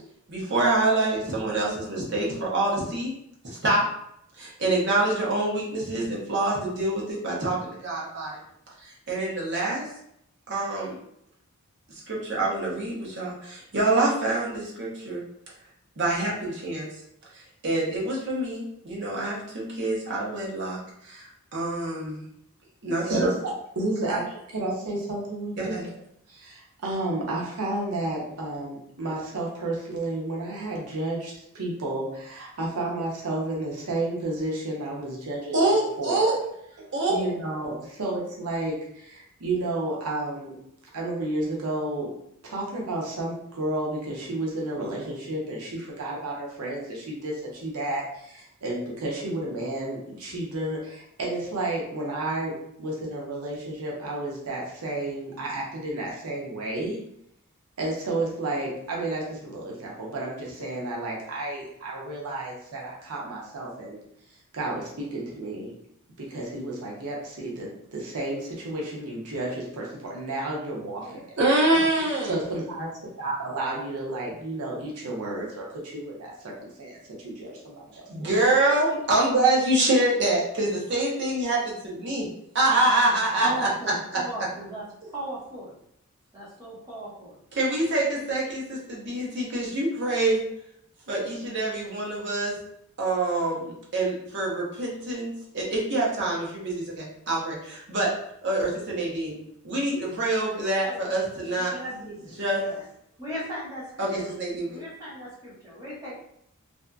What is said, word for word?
Before I highlight someone else's mistakes for all to see, stop and acknowledge your own weaknesses and flaws and deal with it by talking to God about it. And in the last um, scripture I want to read with y'all, y'all, I found this scripture by happen chance. And it was for me. You know, I have two kids out of wedlock. Um, not sure. Can I say something? Yeah. Um, I found that um, myself personally, when I had judged people, I found myself in the same position I was judging ooh, before. Ooh, ooh. You know, so it's like, you know, um, I remember years ago talking about some girl because she was in a relationship and she forgot about her friends and she this and she that, and because she was a man, she did. And it's like when I was in a relationship, I was that same, I acted in that same way. And so it's like, I mean, that's just a little example, but I'm just saying that like I, I realized that I caught myself and God was speaking to me because he was like, yep, see, the, the same situation you judge this person for, now you're walking it. Mm. So sometimes God allow you to like, you know, eat your words or put you in that circumstance that you judge somebody else. Girl, I'm glad you shared that because the same thing happened to me. That's powerful. That's so powerful. Can we take a second, Sister Deity, because you prayed for each and every one of us um, and for repentance. And if you have time, if you're busy, it's okay. I'll pray. But, or, or Sister Nadine, we need to pray over that for us to not just... We'll find that scripture. Okay, Sister Nadine. We'll find that scripture. We'll take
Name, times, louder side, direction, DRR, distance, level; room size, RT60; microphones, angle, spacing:
voice 1, 0.3-3.1 3.6-3.8 4.4-8.3 9.1-9.8 10.5-10.9 12.1-15.2 16.0-16.9 17.6-20.8 21.5-22.2 22.8-23.3 24.1-24.2 25.6-25.9 35.5-36.4 36.9-37.3 71.4-72.4 78.1-82.3 82.5-83.7 84.1-84.2 87.5-90.4 91.1-92.5 93.0-98.1 98.4-99.4 99.6-101.7 102.4-102.6 104.0-104.8, right 2 dB, 50° right, -3 dB, 0.8 m, -25 dB
voice 2, 23.0-25.8 26.3-35.7 36.0-36.2 37.1-40.6 40.9-42.1 42.4-52.5 52.8-57.0 57.8-64.0 64.5-65.7 66.2-71.5 72.3-72.9 73.2-76.5 76.8-78.3, right 2 dB, 90° right, -3 dB, 0.7 m, -31 dB
voice 3, 83.4-85.8 86.3-87.4 100.8-101.1 101.5-102.8 103.2-104.3 104.7-106.1, right 1 dB, 15° right, -8 dB, 0.9 m, -37 dB
2.6 x 2.4 x 2.2 m, 0.74 s
head